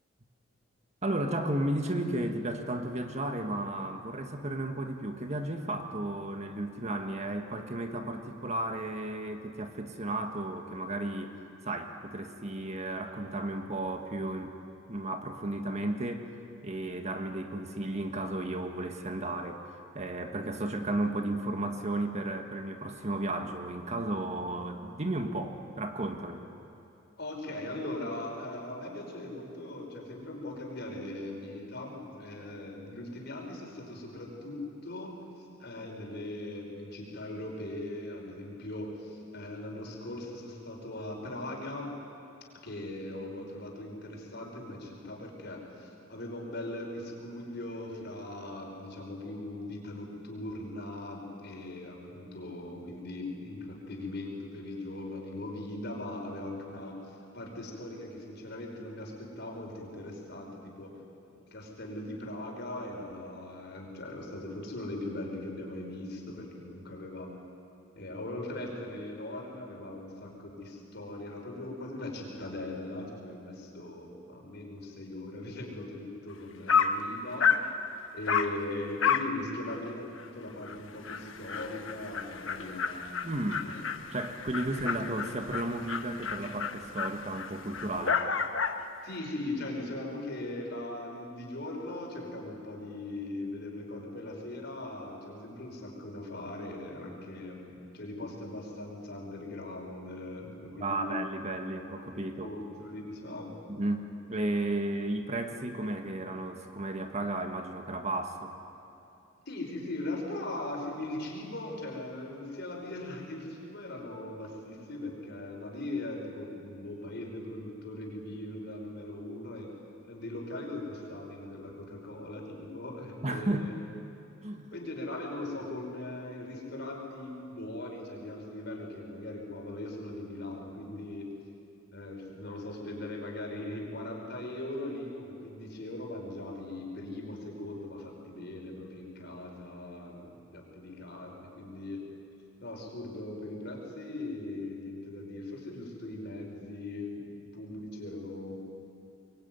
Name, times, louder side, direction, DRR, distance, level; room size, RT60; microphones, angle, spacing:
voice 1, 1.0-11.3 11.6-14.6 14.9-16.3 16.6-26.4 83.2-83.7 84.1-88.2 100.8-102.5 103.7-108.5 123.2-123.7 124.4-124.7, right 1 dB, 35° right, 5 dB, 1.7 m, -34 dB
voice 2, 27.2-35.2 35.6-42.0 42.6-61.0 61.5-67.3 68.0-77.5 78.1-83.1 83.6-83.8 89.0-101.2 102.4-103.6 109.5-119.7 120.1-123.7 124.7-131.4 131.9-142.1 142.6-148.6, left 1 dB, 60° left, 0 dB, 5.5 m, -40 dB
Dog, 76.3-76.4 76.7-77.0 77.4-77.7 78.3-78.6 79.0-79.3 79.7-79.8 80.2-80.3 80.6-80.8 81.0-88.9, left 6 dB, 85° left, 1.3 m, -31 dB
24.5 x 21.5 x 9.5 m, 2.7 s
head